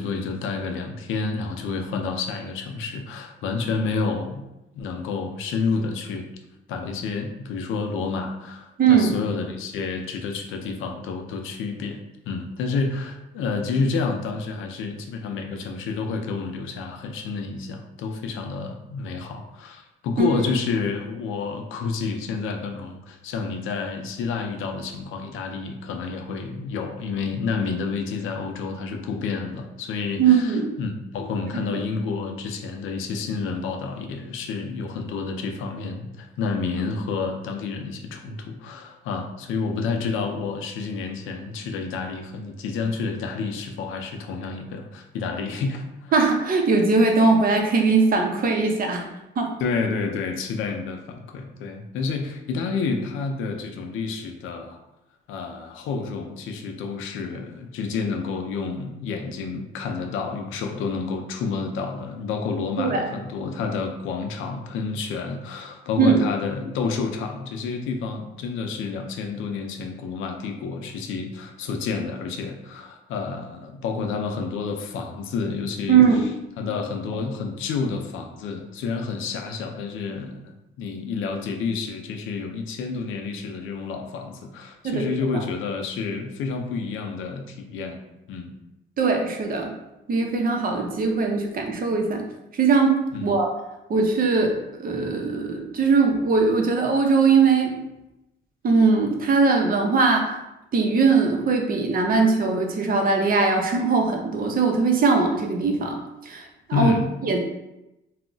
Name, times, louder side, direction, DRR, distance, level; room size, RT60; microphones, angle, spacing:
voice 1, 0.0-4.5 4.7-6.3 6.7-12.0 12.2-46.1 49.6-54.8 55.3-76.0 76.6-88.0 88.3-88.5 93.1-93.4 106.7-107.1, left 4 dB, 85° left, 4 dB, 0.5 m, -29 dB
voice 2, 8.8-9.2 20.2-20.4 30.2-30.7 46.1-49.1 49.4-49.5 62.8-63.0 66.0-66.2 75.9-76.3 84.8-85.1 89.0-89.7 90.1-92.2 92.5-93.5 93.9-97.8 98.6-100.3 100.7-106.4 106.8-106.9 107.2-107.4, right 4 dB, 45° right, 3 dB, 0.6 m, -20 dB
2.3 x 2.0 x 3.8 m, 0.93 s
cardioid pair, 90°, 20 cm